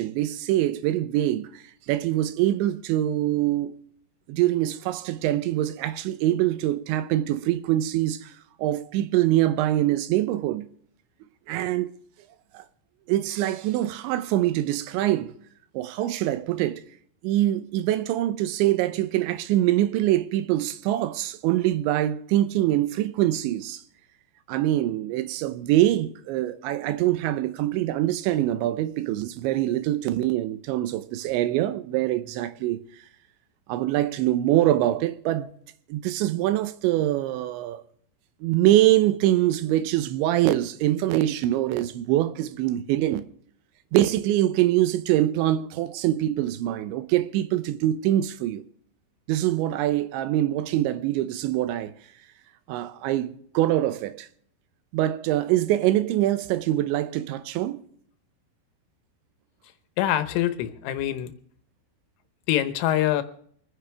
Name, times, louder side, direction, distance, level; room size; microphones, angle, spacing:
voice 1, 0.0-3.8 4.3-8.3 8.6-10.6 11.5-11.9 12.5-12.6 13.1-15.3 15.7-16.8 17.2-23.8 24.5-32.8 33.7-35.6 35.9-37.8 38.4-43.2 43.9-48.6 49.3-51.9 52.7-54.3 54.9-57.8, right 14 dB, 80° right, 2.9 m, -24 dB
voice 2, 60.0-61.3 62.5-63.2, left 12 dB, 80° left, 3.6 m, -24 dB
25.5 x 10.0 x 3.4 m
omnidirectional pair, 5.8 m